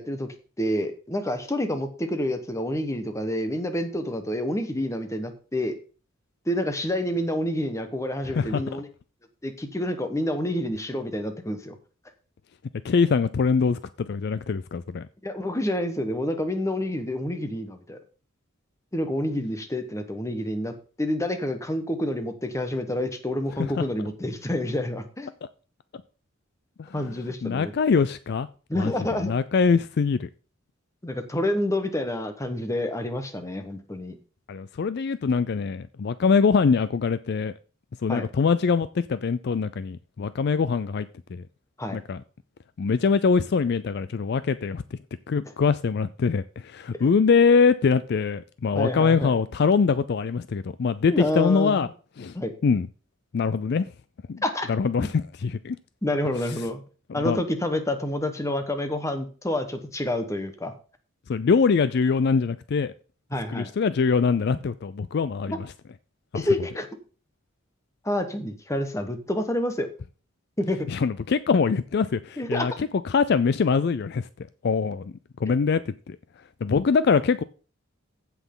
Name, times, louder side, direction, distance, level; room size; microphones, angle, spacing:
voice 1, 0.0-5.8 6.5-8.9 9.4-11.8 15.2-18.0 18.9-20.7 21.0-25.3 26.9-27.7 28.7-29.3 31.0-34.2 38.1-38.3 41.8-42.0 48.7-49.4 51.1-51.8 52.3-52.5 54.4-54.7 55.0-55.1 56.0-56.8 57.1-60.7 63.3-63.7 65.5-65.6 66.3-66.9 68.0-69.9 70.6-70.9 72.4-72.7, left 1 dB, 15° left, 1.2 m, -28 dB
voice 2, 8.2-8.6 12.8-15.1 23.6-23.8 26.8-27.2 27.4-28.5 28.8-28.9 29.2-30.3 34.5-37.5 38.0-41.4 41.9-42.2 42.8-45.0 45.3-51.9 52.2-52.4 52.6-52.9 53.3-53.9 54.3-54.4 54.7-55.8 56.5-56.6 57.1-57.4 61.3-62.9 63.5-65.7 66.3-66.5 70.9-74.3 74.6-75.1 75.4-76.2 76.6-77.4, left 5 dB, 55° left, 0.4 m, -23 dB
15.0 x 5.8 x 3.8 m
head